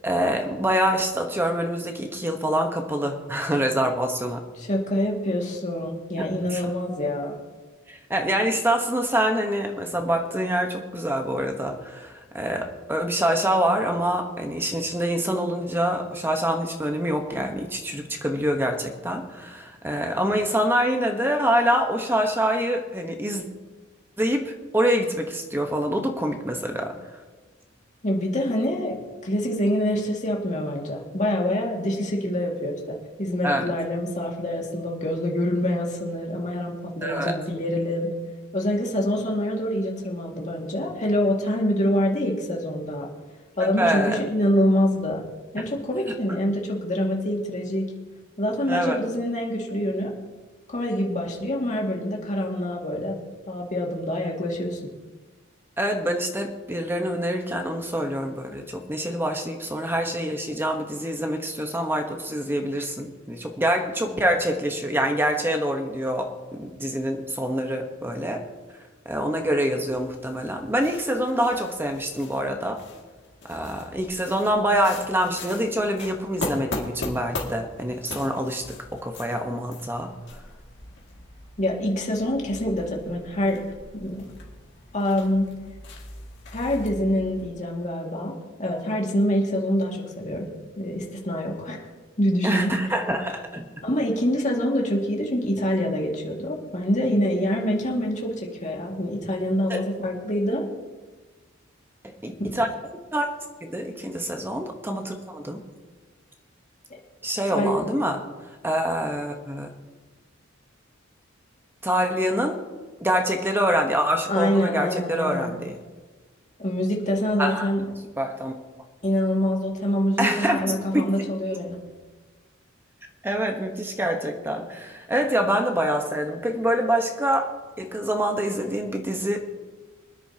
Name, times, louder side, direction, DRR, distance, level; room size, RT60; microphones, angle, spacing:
voice 1, 0.0-4.4 6.5-6.6 7.9-23.4 24.2-27.0 33.4-33.8 37.0-37.4 43.6-44.2 48.7-49.0 55.8-68.4 69.0-72.8 73.5-78.6 78.9-80.1 92.4-93.7 99.7-99.8 102.0-102.7 103.1-103.3 103.6-105.6 107.2-108.2 108.6-109.7 111.8-112.6 113.0-115.8 117.4-117.7 118.2-118.5 120.2-120.6 120.9-121.1 123.2-129.4, equal, 10° right, 4 dB, 1.0 m, -25 dB
voice 2, 4.6-7.4 28.0-38.1 38.5-43.1 43.6-45.2 45.5-47.9 48.4-50.1 50.7-53.2 53.5-54.8 81.6-83.6 83.9-84.2 84.9-85.5 86.5-88.3 88.6-90.5 90.8-91.9 92.2-92.8 93.8-100.7 102.5-102.6 107.5-107.7 114.3-115.5 116.6-117.8 119.0-121.8, left 1 dB, 40° left, -1 dB, 2.0 m, -25 dB
sound 1, 69.9-87.5, left 2 dB, 60° left, 2.2 m, -40 dB
25.0 x 10.0 x 2.8 m, 1.3 s
head